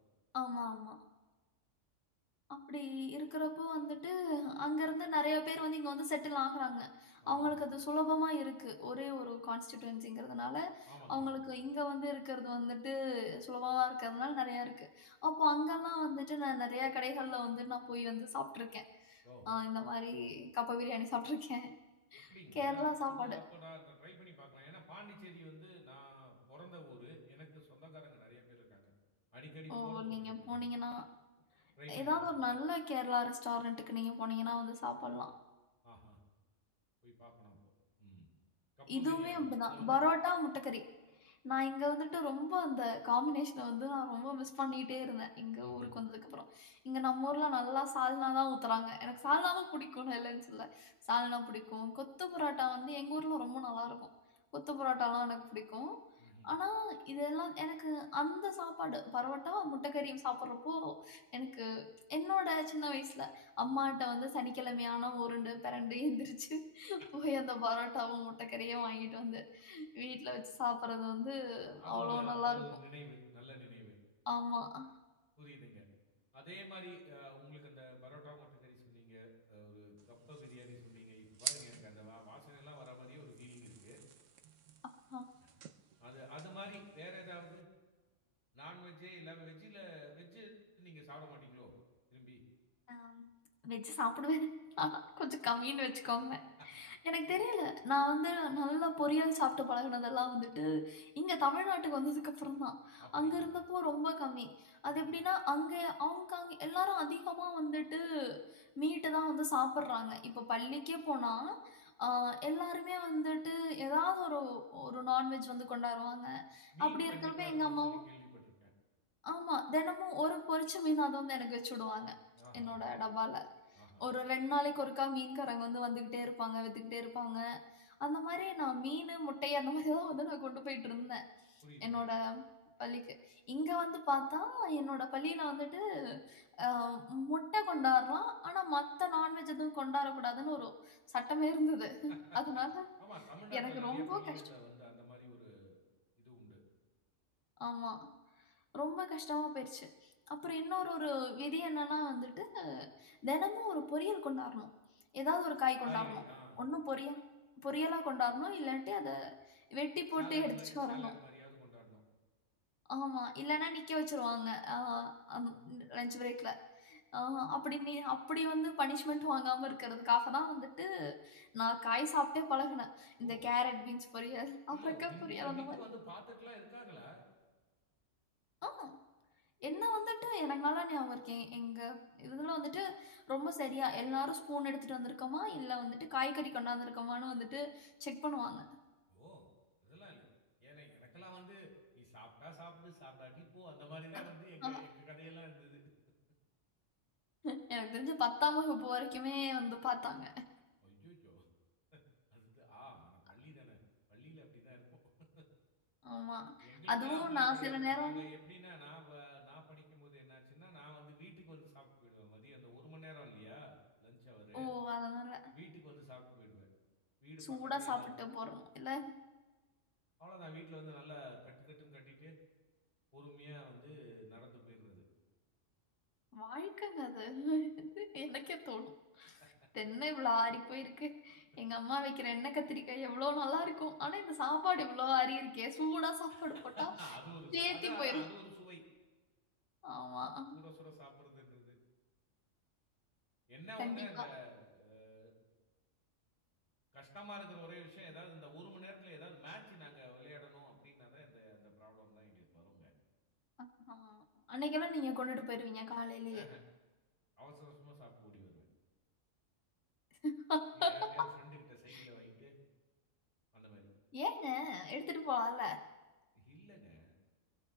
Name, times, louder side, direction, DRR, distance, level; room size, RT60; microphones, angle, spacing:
voice 1, 0.3-1.0 2.5-21.8 22.1-23.4 29.7-31.1 31.9-35.3 38.9-40.9 41.2-54.1 54.5-56.0 56.4-72.7 74.3-74.9 84.8-85.3 92.9-93.4 93.6-118.0 119.2-122.2 122.5-123.5 124.0-131.3 131.8-132.5 132.8-133.0 133.3-142.9 143.5-144.4 147.6-148.1 148.7-149.9 150.3-154.7 155.1-156.2 156.6-157.2 157.6-159.4 159.7-161.2 162.9-175.8 178.6-179.0 179.6-188.7 194.1-194.2 194.6-194.8 197.4-200.5 206.0-208.2 214.5-215.4 217.5-219.2 226.3-228.9 229.2-229.4 229.7-236.9 237.5-238.2 239.8-240.6 243.8-244.2 253.6-254.2 254.5-256.5 260.2-261.1 261.9-262.1 264.1-265.8, left 4 dB, 80° left, 5 dB, 1.2 m, -37 dB
voice 2, 7.2-7.6 10.9-11.5 19.2-19.5 22.3-28.9 29.3-30.6 31.8-32.3 35.8-36.2 37.0-37.6 38.0-38.3 38.8-40.0 45.6-45.9 56.2-56.5 67.0-67.1 71.8-74.0 75.4-75.9 76.3-84.0 86.0-87.7 88.5-91.7 92.1-92.4 103.0-103.6 104.9-105.1 116.7-118.7 122.4-122.8 123.8-124.0 131.6-132.0 142.1-142.4 143.0-145.8 146.2-146.6 155.8-156.6 160.2-162.0 173.2-173.5 174.7-177.3 189.1-189.4 189.8-190.2 190.6-195.8 200.8-201.4 201.9-202.0 202.3-203.8 204.1-204.8 205.4-205.5 206.6-214.7 215.5-216.7 217.2-218.1 220.2-222.4 223.1-225.0 229.4-229.5 236.3-238.8 240.5-241.8 243.5-245.3 246.9-252.9 256.3-256.6 257.4-258.6 260.7-262.6 263.5-263.9 266.3-267.2, equal, 30° left, -2 dB, 3.5 m, -53 dB
sound 1, 80.0-87.6, right 8 dB, 80° right, 1.0 m, -50 dB
23.0 x 23.0 x 2.4 m, 1.2 s
omnidirectional pair, 1.3 m